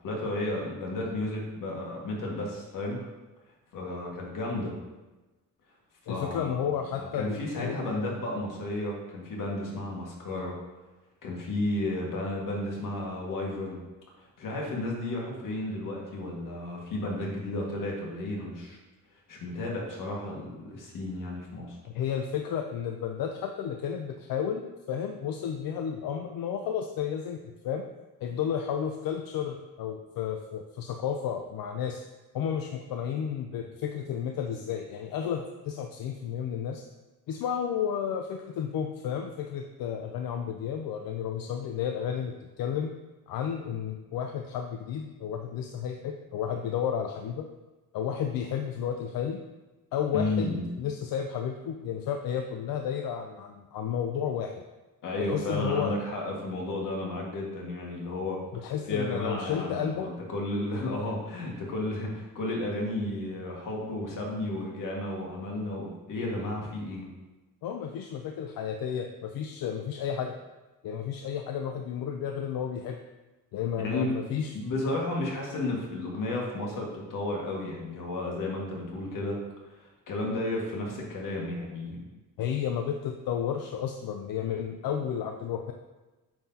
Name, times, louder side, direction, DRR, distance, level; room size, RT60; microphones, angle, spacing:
voice 1, 0.0-3.0 3.7-4.7 6.1-6.5 7.0-10.5 11.2-13.8 14.4-18.8 19.3-21.8 50.1-50.6 55.0-67.1 73.8-74.2 74.5-79.4 79.7-82.0, left 1 dB, 70° left, -2 dB, 1.8 m, -33 dB
voice 2, 6.1-7.8 21.9-27.4 27.6-27.8 28.2-32.0 32.3-36.8 37.3-42.9 43.3-47.5 47.9-49.4 49.9-54.6 55.2-55.9 58.5-60.1 67.6-70.4 70.8-73.0 73.5-74.6 82.4-85.7, left 8 dB, 90° left, 4 dB, 0.6 m, -32 dB
8.7 x 5.9 x 2.8 m, 1.1 s
wide cardioid pair, 170°, 33 cm